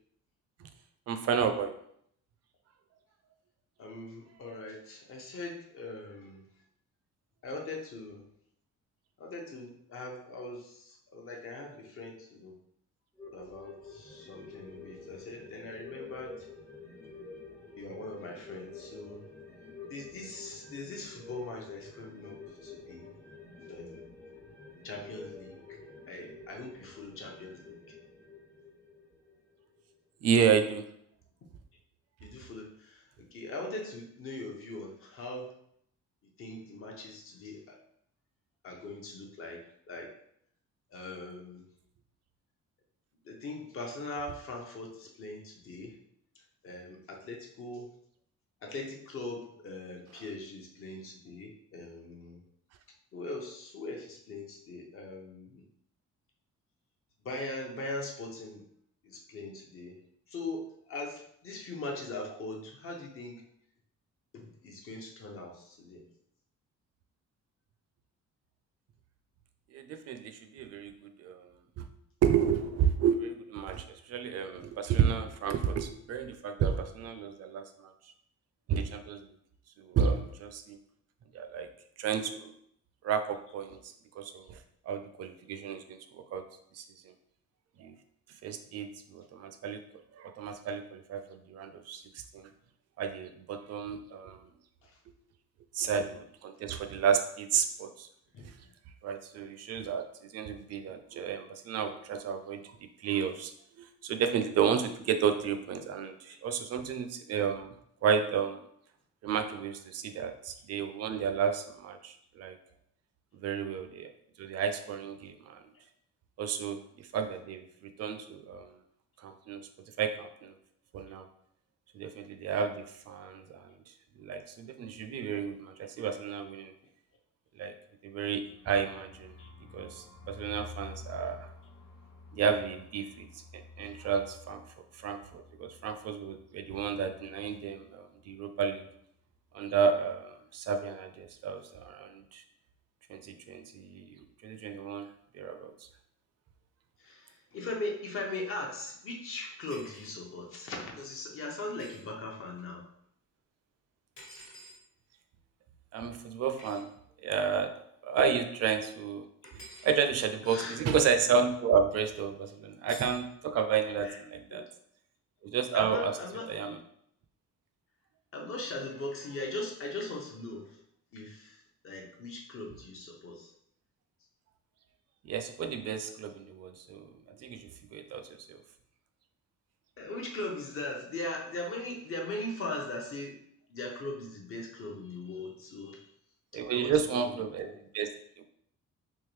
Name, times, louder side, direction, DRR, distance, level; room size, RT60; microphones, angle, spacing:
voice 1, 1.1-1.7 30.2-30.8 69.7-71.5 71.8-71.9 72.2-77.6 78.7-79.3 79.8-80.8 81.3-81.7 82.0-82.5 83.0-83.8 84.2-84.6 84.9-86.0 86.3-86.4 86.7-86.8 87.8-87.9 88.4-89.8 90.2-92.0 92.3-92.5 93.0-94.4 95.7-98.1 99.0-100.1 100.3-102.7 103.0-103.5 103.8-107.7 108.0-108.6 109.2-112.6 113.4-114.1 114.4-115.6 116.4-118.7 119.2-119.6 120.0-120.5 120.9-121.3 121.9-123.7 124.2-126.7 127.6-127.7 128.0-129.3 129.7-131.5 132.3-133.3 133.8-134.6 135.0-138.9 139.5-142.4 143.1-145.1 145.3-145.7 155.9-156.9 157.2-157.7 158.0-159.2 159.8-164.6 165.4-166.1 166.5-166.8 175.3-177.1 177.4-178.6 186.5-187.7 187.9-188.1 188.4-188.5, right 7 dB, 60° right, 9 dB, 0.4 m, -31 dB
voice 2, 3.8-6.4 7.4-8.2 9.2-12.5 13.3-16.3 17.8-19.2 19.9-23.1 23.7-24.0 24.8-25.5 26.1-27.8 32.2-33.0 33.3-35.5 36.4-37.8 38.6-39.6 39.9-40.1 40.9-41.6 43.2-45.9 46.6-47.9 48.6-52.4 53.1-55.6 57.2-58.7 59.0-59.9 60.3-63.4 64.3-66.0 98.3-98.4 129.4-129.5 133.8-133.9 147.0-147.2 147.5-152.9 158.2-158.3 160.5-160.8 164.0-164.2 164.5-164.6 165.7-166.8 168.3-170.7 171.1-171.6 171.8-173.5 180.0-183.4 183.7-186.0 186.7-187.3 187.6-187.7, left 2 dB, 50° left, 1 dB, 0.7 m, -40 dB
sound 1, 13.2-30.0 30.3-30.4, left 4 dB, 10° left, 0.5 m, -49 dB
sound 2, 128.2-137.9 138.2-138.3 138.5-139.0, left 2 dB, 90° left, 0.9 m, -51 dB
sound 3, 149.7-150.2 151.8-152.0 154.2-154.8 156.6-156.8 159.4-160.0 162.9-163.2, equal, 70° left, 1.4 m, -49 dB
3.6 x 3.0 x 3.1 m, 0.70 s
cardioid pair, 165°, 29 cm